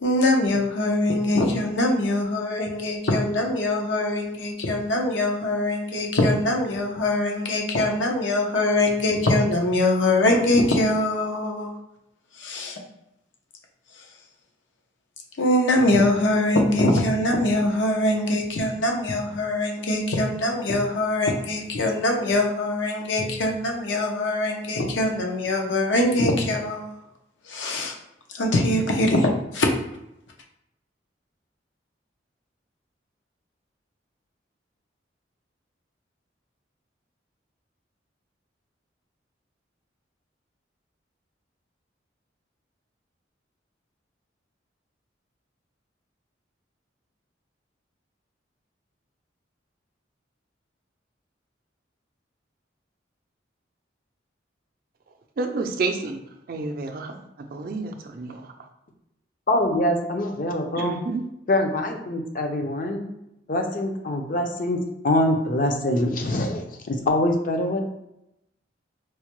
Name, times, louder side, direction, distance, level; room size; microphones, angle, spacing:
voice 1, 0.0-11.7 12.4-12.8 15.4-26.9 27.5-28.0 28.3-29.7, left 1 dB, 85° left, 0.7 m, -23 dB
voice 2, 55.4-56.2 56.5-57.2 57.5-58.5 60.8-61.2, right 3 dB, 50° right, 0.4 m, -29 dB
voice 3, 59.5-61.0 61.5-63.0 63.5-67.8, left 1 dB, 45° left, 0.5 m, -24 dB
4.5 x 2.1 x 3.0 m
head